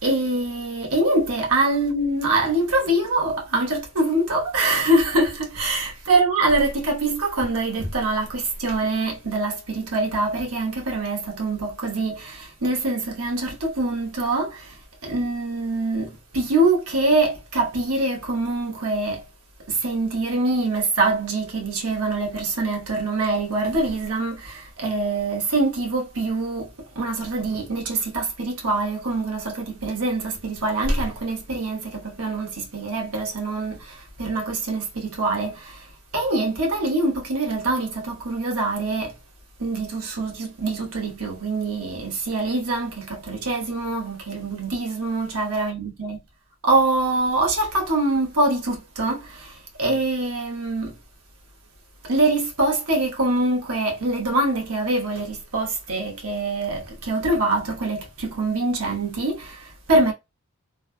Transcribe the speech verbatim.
E, e niente, al- all'improvviso, a un certo punto, per me, allora ti capisco quando hai detto no, la questione della spiritualità, perché anche per me è stato un po' così, nel senso che a un certo punto, mm, più che capire comunque sentirmi i messaggi che dicevano le persone attorno a me riguardo l'Islam, eh, sentivo più una sorta di necessità spirituale o comunque una sorta di presenza spirituale, anche alcune esperienze che proprio non si spiegherebbero se non per una questione spirituale. E niente, da lì un pochino in realtà ho iniziato a curiosare di, tu- su- di tutto di più, quindi sia l'Islam che il cattolicesimo, che il buddismo, cioè veramente ho, ho cercato un po' di tutto e mm, le risposte che comunque, le domande che avevo e le risposte che, che ho trovato, quelle che più convincenti, per me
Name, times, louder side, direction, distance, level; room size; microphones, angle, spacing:
voice 1, 0.0-19.2 19.7-26.7 26.9-39.1 39.6-46.2 46.6-51.0 52.0-60.1, right 2 dB, 85° right, 1.2 m, -24 dB
3.2 x 2.6 x 2.2 m
head